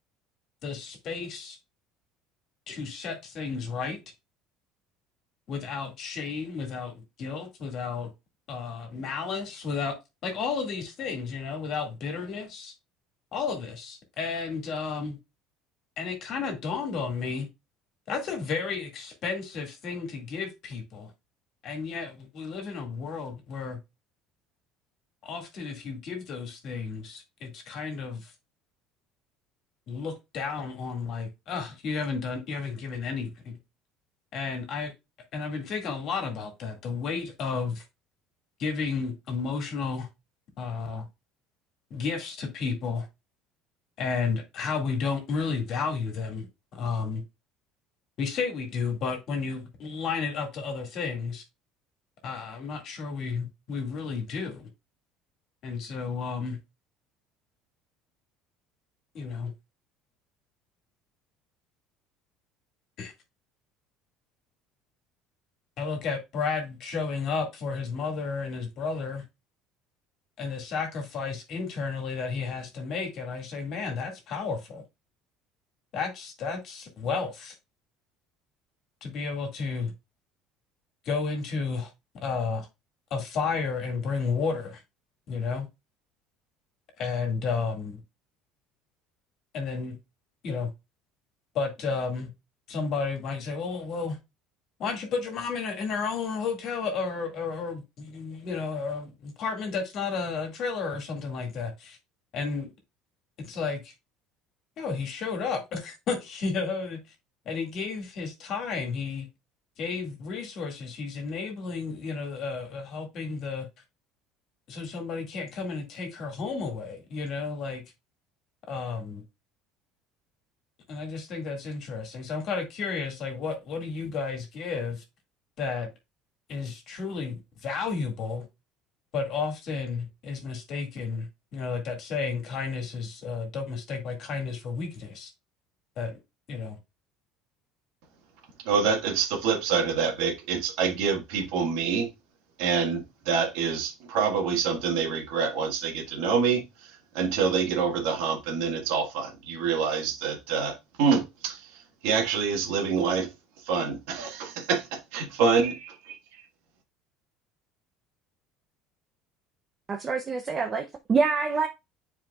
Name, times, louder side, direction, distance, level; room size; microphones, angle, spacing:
voice 1, 0.6-1.6 2.7-4.0 5.5-8.1 8.5-10.0 10.2-12.7 13.3-15.2 16.0-17.5 18.1-21.1 21.6-23.8 25.2-28.3 29.9-33.6 34.3-34.9 35.3-37.8 38.6-40.1 40.6-41.0 41.9-43.1 44.0-46.5 46.7-47.2 48.2-51.4 52.2-54.7 55.6-56.6 59.1-59.5 63.0-63.1 65.8-69.2 70.4-74.8 75.9-77.5 79.0-79.9 81.0-81.9 82.2-82.7 83.1-84.8 85.3-85.7 87.0-88.0 89.5-90.0 90.4-90.7 91.5-92.3 92.7-94.2 94.8-102.0 102.3-102.7 103.4-103.9 104.8-107.0 107.5-109.3 109.8-113.7 114.7-117.8 118.7-119.2 120.9-125.0 125.6-125.9 126.5-128.5 129.1-135.3 136.0-136.2 136.5-136.8, left 5 dB, 40° left, 2.1 m, -32 dB
voice 2, 138.7-142.1 142.6-151.7 152.0-153.3 153.6-156.2, right 5 dB, 80° right, 1.7 m, -26 dB
voice 3, 159.9-161.7, right 4 dB, 20° right, 0.5 m, -26 dB
10.5 x 4.6 x 2.4 m
cardioid pair, 175°, 0 cm